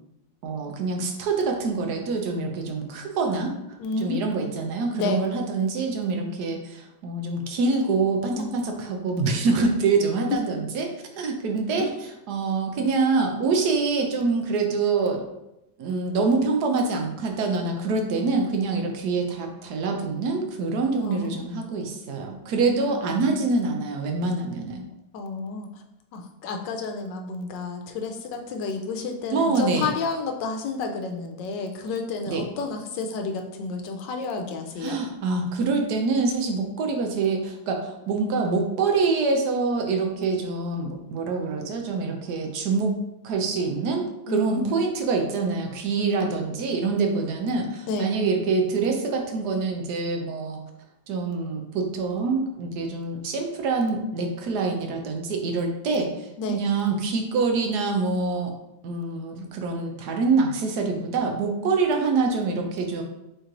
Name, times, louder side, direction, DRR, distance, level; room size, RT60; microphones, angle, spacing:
voice 1, 0.4-3.5 4.0-11.9 12.3-15.2 15.8-24.8 29.3-29.9 32.3-32.4 34.8-42.9 43.2-50.6 51.1-58.5 58.8-63.0, right 4 dB, 65° right, 3 dB, 1.2 m, -25 dB
voice 2, 3.8-4.2 4.9-5.3 8.3-8.5 10.3-10.4 11.8-11.9 21.0-21.4 22.8-23.2 25.1-25.8 26.1-35.0 44.3-44.6 47.9-48.1 56.4-56.6, left 4 dB, 75° left, 4 dB, 1.2 m, -30 dB
4.5 x 3.1 x 3.8 m, 0.88 s
omnidirectional pair, 2.0 m